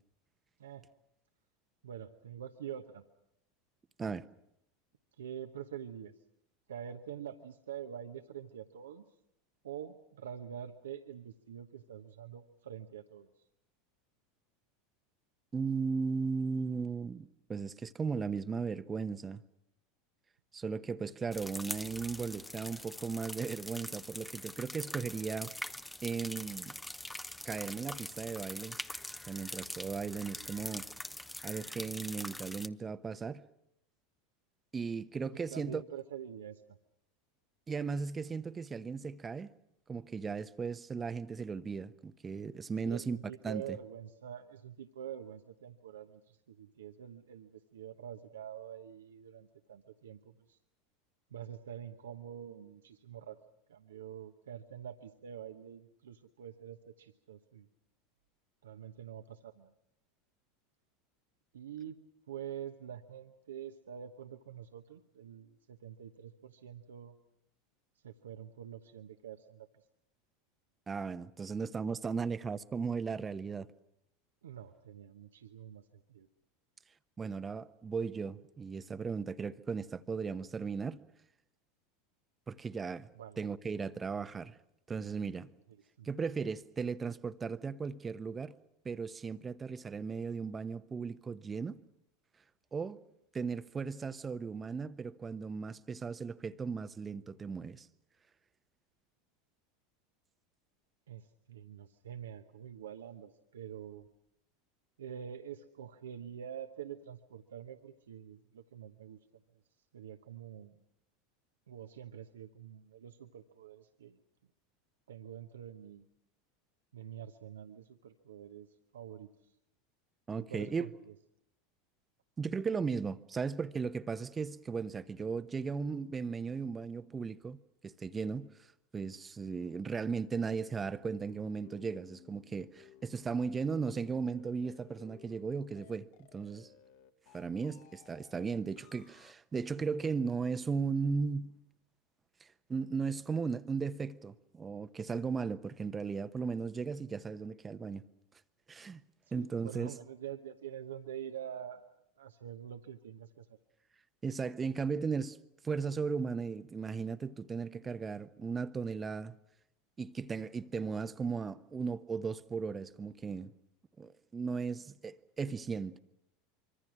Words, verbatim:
Eh, bueno, tengo aquí otra. A ver. ¿Qué preferirías? ¿Caerte en la pista de baile frente a todos o rasgarte el vestido que estás usando frente a todos? Mm, pues es que es como la misma vergüenza. Solo que pues claro, una involucra un poco más de vergüenza, por lo que yo creo que escogería em, caerme en la pista de baile. O sea, mientras todo bailan es como algo que inevitablemente va a pasar. Y creo que Yo también siento, preferiría esta. y además es que siento que si alguien se cae, como que ya después la gente se le olvida, como que es Sí, menos es un tipo de impactante. vergüenza, es un tipo de vergüenza temporal, mientras que si tienes el, el vestido rasgado ahí durante tanto tiempo, pues vas a estar incómodo muchísimo rato. En cambio, caerte en la pista de baile incluso puede ser hasta chistoso y realmente no va a pasar nada. Y pues la gente está de acuerdo con nosotros, el setenta y tres por ciento se fueron por la opción de caerse en la pista. Ah, bueno, entonces no estamos tan alejados como de la realidad. No, tenía muchísimo más sentido. Bueno, ahora voy yo y esta pregunta creo que con esta podríamos terminar porque ya Vale, tengo que ir a trabajar. Entonces, mira, listo. ¿qué prefieres? ¿Teletransportarte a cualquier lugar, pero siempre aterrizar en medio de un baño público lleno? ¿O tener fuerza sobrehumana, pero cuando más pesado es el objeto, más lento te mueves? Este, no sé, me da como igual ambas, pero eh, escogería teletransportarme porque es lo que más me gusta. Pues, sería como, o siempre ha sido como uno de los superpoderes que, que tengo dentro de mi, de mi arsenal de superpoderes favoritos. ¿Tú Ok, cuál y escogerías? yo creo que lo mismo, ¿sabes? Porque lo que pasa es que, es que bueno, o sea, que yo llegue a un en medio de un baño público que esté lleno, pues eh, realmente nadie se va a dar cuenta en qué momento llegas. Es como que esto está muy lleno, no sé en qué momento vi esta persona que llegó o que se fue. Entonces, para mí es- está, está bien. De hecho, que, de hecho, creo que no es un, no es como una- un defecto o que es algo malo, porque en realidad por lo menos llegas y ya sabes dónde queda el baño. Sí, por lo Entonces... menos ya, ya tienes dónde ir a, a hacer lo que tengas que hacer. Exacto, y en cambio tener s- fuerza sobrehumana, y imagínate tú tener que cargar una tonelada y que te, y te muevas como a uno o dos por hora, es como que uh, no es eh, eficiente.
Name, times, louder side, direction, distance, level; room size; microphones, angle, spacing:
voice 1, 1.8-3.0 5.2-6.2 6.7-9.1 9.6-13.3 35.3-36.8 42.9-50.6 51.3-53.4 53.7-57.7 58.6-59.7 61.5-62.0 62.3-67.1 68.0-69.8 74.4-76.3 83.1-83.5 85.7-86.1 101.1-104.1 105.0-109.2 109.9-110.8 111.7-114.2 115.1-116.1 116.9-119.5 120.4-121.1 149.3-153.6, right 9 dB, 75° right, 1.1 m, -46 dB
voice 2, 15.5-19.4 20.5-25.5 26.0-26.8 27.4-28.8 29.3-30.9 31.4-33.4 34.7-35.8 37.7-39.5 39.9-43.2 43.4-43.6 70.9-73.7 77.2-81.0 82.5-83.1 83.4-84.6 84.9-85.5 86.0-88.5 88.8-91.8 92.7-93.0 93.3-97.9 120.3-120.9 122.4-128.5 128.9-136.7 137.3-141.5 142.4-148.0 148.7-149.0 149.3-149.9 154.2-155.4 155.6-159.3 160.0-163.5 164.0-166.0, right 5 dB, 20° right, 1.0 m, -36 dB
sound 1, 21.3-32.7, left 1 dB, 5° left, 0.9 m, -43 dB
sound 2, 130.1-139.3, left 11 dB, 60° left, 1.3 m, -60 dB
25.5 x 24.5 x 6.2 m
figure-of-eight pair, 80°, 0 cm